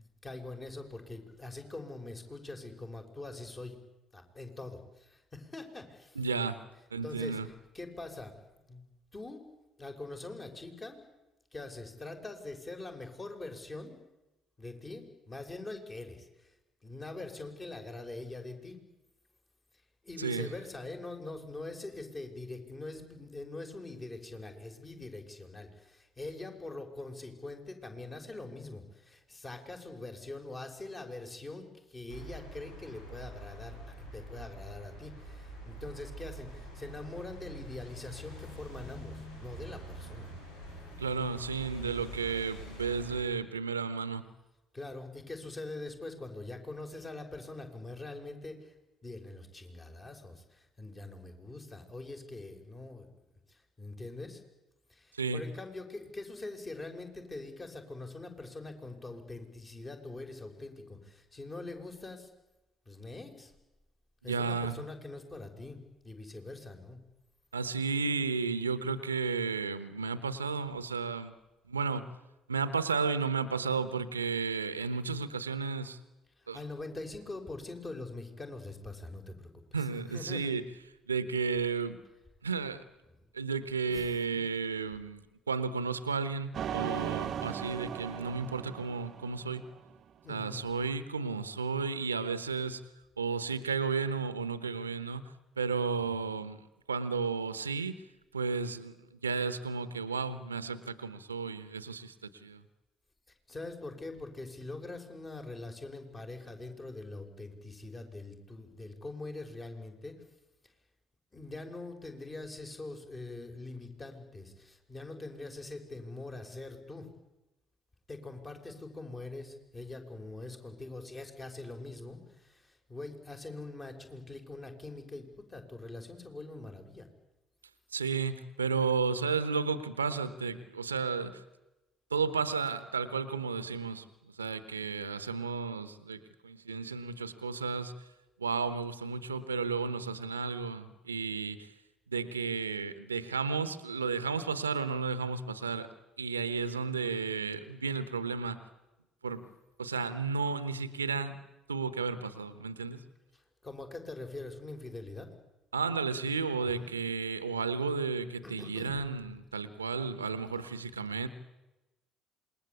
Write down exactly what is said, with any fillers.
caigo en eso porque así como me escuchas y como actúo, así soy en todo. Ya, Entonces, entiendo. ¿qué pasa? Tú, al conocer a una chica, ¿qué haces? Tratas de ser la mejor versión de ti, más bien no el que eres, una versión que le agrade a ella de ti. Y Sí, viceversa, ¿eh? No, no, no es, este, direc- no es, eh, no es unidireccional, es bidireccional. Ella, por lo consecuente, también hace lo mismo. Saca su versión o hace la versión que ella cree que le puede agradar, te puede agradar a ti. Entonces, ¿qué hacen? Se enamoran de la idealización que forman ambos, no de la persona. claro, sí, de lo que ves de primera mano. Claro, ¿y qué sucede después? Cuando ya conoces a la persona como es realmente, vienen los chingadazos. Ya no me gusta. Oye, es que no, ¿entiendes? Por en Sí, cambio, ¿qué, qué sucede si realmente te dedicas a conocer a una persona con tu autenticidad o eres auténtico? Si no le gustas, pues next. Es una ya. persona que no es para ti y viceversa, ¿no? Así yo creo que me ha pasado, o sea, bueno, me ha pasado y no me ha pasado porque en muchas ocasiones, pues, Al noventa y cinco por ciento de los mexicanos les pasa, no te preocupes. sí, de que, de que cuando conozco a alguien, así de que no me importa cómo, cómo soy, o sea, soy como soy y a veces o sí caigo bien o, o no caigo bien, ¿no? Pero cuando sí, pues ya es como que, wow, me acepta como soy, eso sí está chido. ¿Sabes por qué? Porque si logras una relación en pareja dentro de la autenticidad del, tu- del cómo eres realmente, ya no tendrías esos eh, limitantes, ya no tendrías ese temor a ser tú. Te compartes tú como eres, ella como es contigo, si es que hace lo mismo, güey, hacen un match, un clic, una química y puta, tu relación se vuelve una maravilla. Sí, pero ¿sabes luego qué pasa? Te- o sea, todo pasa tal cual como decimos. O sea, de que hacemos de que coincidencian muchas cosas. Wow, me gustó mucho, pero luego nos hacen algo. Y de que dejamos, lo dejamos pasar o no lo dejamos pasar. Y ahí es donde viene el problema. Por, o sea, no, ni siquiera tuvo que haber pasado, ¿me entiendes? ¿Cómo a qué te refieres? ¿Una infidelidad? Ándale, sí, o de que, o algo de que te hieran tal cual, a lo mejor físicamente.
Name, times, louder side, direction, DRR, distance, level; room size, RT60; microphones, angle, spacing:
voice 1, 0.0-3.8 4.1-6.2 7.0-7.4 7.7-8.8 9.1-9.4 9.8-11.0 11.5-14.0 14.6-16.5 16.8-18.8 20.0-40.3 44.7-48.7 49.0-53.1 53.5-54.4 54.9-62.3 62.9-63.5 64.2-65.8 66.0-67.0 76.4-80.5 83.9-84.2 90.2-90.7 96.0-96.3 103.5-110.2 111.3-117.1 118.1-127.1 153.6-155.3 156.6-156.9 158.4-159.0, left 2 dB, 25° left, 4 dB, 5.9 m, -43 dB
voice 2, 6.1-6.6 6.9-7.5 20.2-20.5 41.0-44.3 55.1-55.4 64.3-64.8 67.5-71.3 71.7-72.1 72.5-76.0 76.5-76.6 79.7-80.6 81.1-82.0 82.4-82.8 83.3-89.6 90.3-92.8 93.2-95.2 95.6-98.0 98.3-99.0 99.2-102.6 127.9-131.4 132.1-137.9 138.4-141.7 142.1-145.9 146.2-148.6 149.2-149.5 149.8-151.4 151.7-153.0 155.7-161.3, right 5 dB, 90° right, 15 dB, 1.0 m, -33 dB
sound 1, 32.1-43.2, right 1 dB, 85° left, 7.9 m, -46 dB
sound 2, 86.5-90.0, right 9 dB, 55° right, 0.9 m, -37 dB
27.0 x 21.0 x 8.4 m, 1.0 s
figure-of-eight pair, 50°, 0 cm